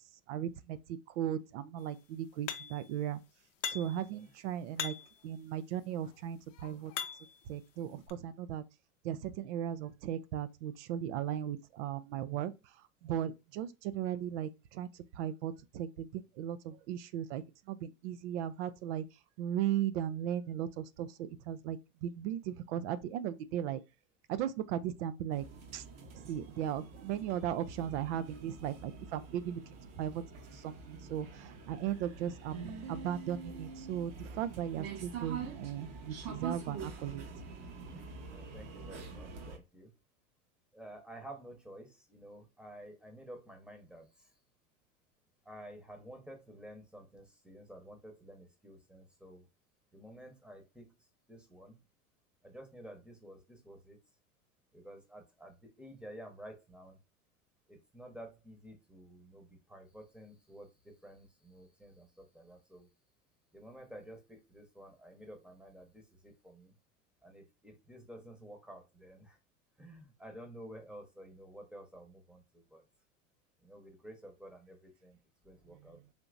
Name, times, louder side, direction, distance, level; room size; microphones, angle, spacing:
voice 1, 0.3-3.2 3.6-5.0 5.2-6.9 7.5-8.6 9.0-19.1 19.4-23.8 24.3-25.4 25.7-25.8 26.1-29.6 30.0-30.2 30.5-37.2 75.7-76.0, right 10 dB, 60° right, 0.5 m, -37 dB
sound 1, 2.5-2.9 3.6-4.1 4.8-5.2 6.0-7.4 8.1-8.2, left 9 dB, 65° left, 0.6 m, -40 dB
sound 2, 25.3-39.6, right 5 dB, 40° right, 0.9 m, -45 dB
voice 2, 38.3-39.9 40.7-44.3 45.4-49.5 49.9-50.9 51.3-51.8 52.4-54.0 54.7-57.0 57.7-62.9 63.5-66.7 67.2-69.4 69.8-72.8 73.6-75.2 75.4-76.0, right 1 dB, ahead, 0.9 m, -52 dB
3.6 x 2.8 x 2.5 m
hypercardioid pair, 90°, 40 cm